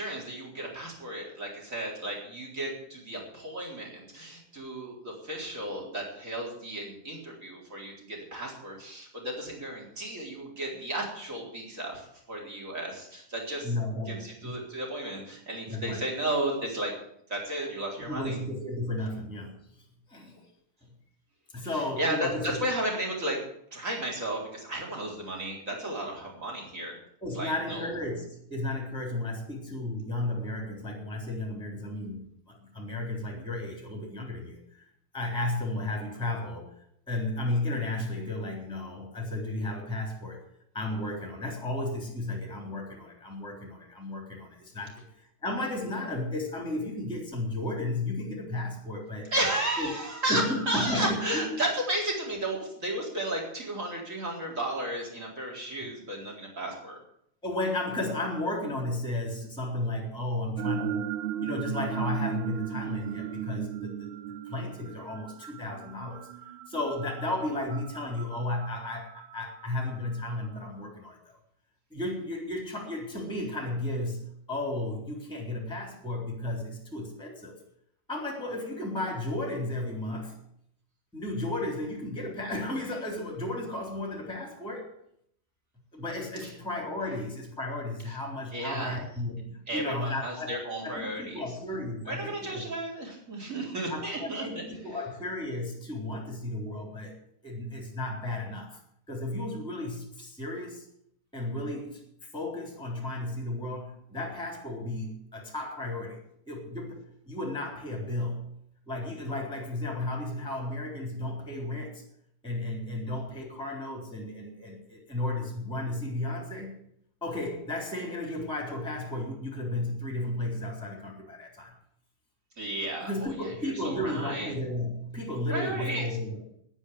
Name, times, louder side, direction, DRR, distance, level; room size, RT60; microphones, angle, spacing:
voice 1, 0.0-13.7 14.1-16.9 17.3-18.4 21.6-23.4 23.7-27.0 27.3-27.9 49.3-57.0 86.4-86.5 88.5-89.0 89.7-91.4 92.1-94.6 122.6-124.5 125.5-126.1, right 1 dB, 20° right, -1 dB, 4.2 m, -33 dB
voice 2, 13.6-14.6 15.7-16.0 18.0-19.6 20.1-20.4 21.5-22.6 27.2-34.8 35.1-36.7 37.1-40.4 40.7-49.3 49.8-49.9 50.3-51.6 57.4-61.1 61.4-64.1 64.5-66.3 66.7-71.2 71.9-77.6 78.1-80.4 81.1-84.9 85.9-90.5 90.8-92.7 93.9-97.1 97.4-98.8 99.1-100.9 101.3-102.0 102.3-106.2 106.5-107.0 107.3-108.5 108.9-112.0 112.4-116.7 117.2-121.7 123.0-126.4, left 1 dB, ahead, 1 dB, 3.5 m, -34 dB
JK Pallas, 60.6-70.6, right 11 dB, 70° right, 2.2 m, -37 dB
10.5 x 10.0 x 9.6 m, 0.70 s
omnidirectional pair, 3.9 m